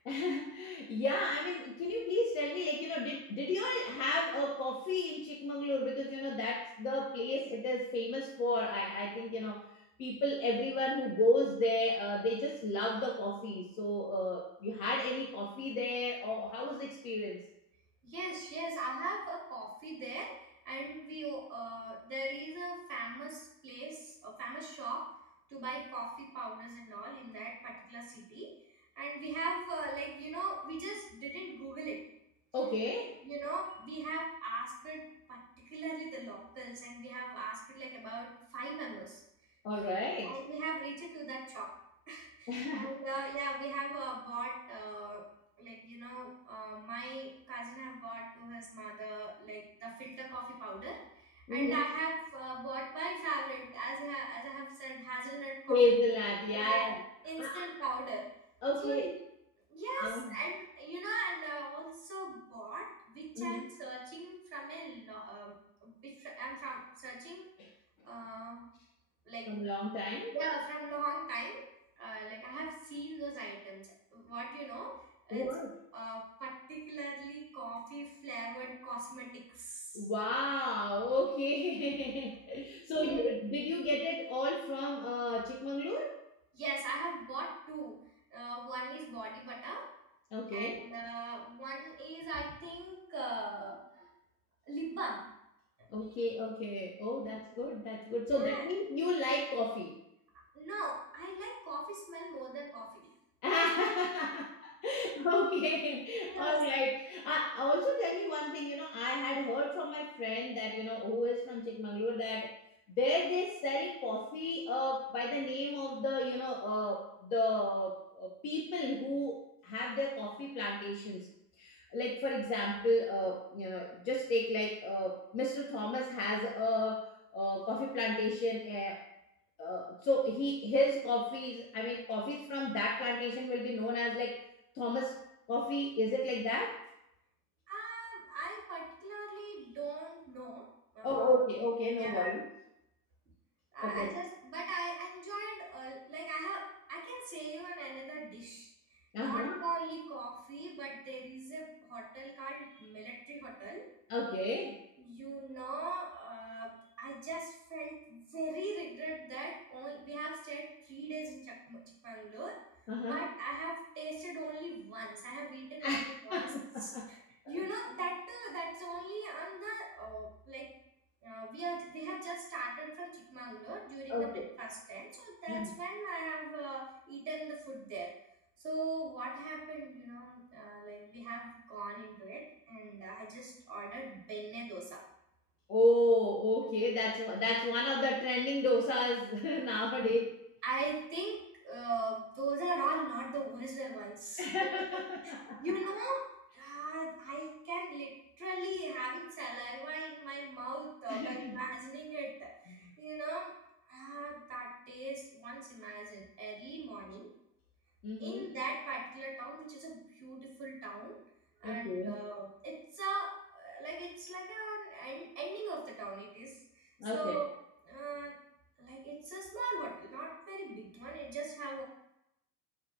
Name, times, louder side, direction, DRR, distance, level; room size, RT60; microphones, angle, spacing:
voice 1, 0.1-9.6 10.0-17.4 32.5-33.2 39.6-40.3 42.5-42.9 51.5-51.8 55.7-57.0 57.4-57.7 58.6-59.1 60.0-60.3 63.4-63.7 67.6-67.7 69.5-70.3 75.3-75.8 79.9-86.2 90.3-90.9 95.9-100.0 103.4-112.5 113.0-119.4 119.6-121.3 121.6-127.1 127.3-129.1 129.6-134.4 134.7-135.2 135.5-136.8 141.0-142.5 143.8-144.1 149.1-149.6 154.1-154.8 162.9-163.2 165.8-167.1 167.5-167.6 174.1-174.4 175.5-175.7 185.7-190.4 194.4-195.6 201.1-201.6 208.0-208.5 211.6-212.1 217.0-217.4, left 1 dB, 60° left, -1 dB, 0.5 m, -33 dB
voice 2, 18.0-25.0 25.5-28.5 29.0-32.0 33.2-35.0 35.3-39.2 40.2-41.7 42.1-45.3 45.6-55.8 56.5-57.0 57.2-58.2 58.8-59.1 59.7-65.5 65.8-67.5 68.0-68.6 69.3-69.5 70.3-71.7 72.0-75.0 75.3-75.5 75.9-80.0 82.9-83.3 86.5-88.0 88.3-89.9 90.5-94.1 94.7-95.2 96.0-96.2 97.2-97.4 98.3-98.7 100.5-103.0 104.9-105.1 106.2-106.6 137.7-140.7 140.9-141.4 142.0-142.3 143.7-153.9 155.0-156.7 157.0-162.6 163.0-166.5 166.8-167.2 167.5-170.7 171.2-178.1 178.6-185.0 189.9-190.1 190.6-194.7 195.2-196.2 196.5-203.5 203.9-207.3 208.2-211.2 211.6-217.5 217.8-218.4 218.8-221.8, right 3 dB, 90° right, -3 dB, 0.8 m, -41 dB
2.6 x 2.1 x 2.6 m, 0.81 s
hypercardioid pair, 80°, 48 cm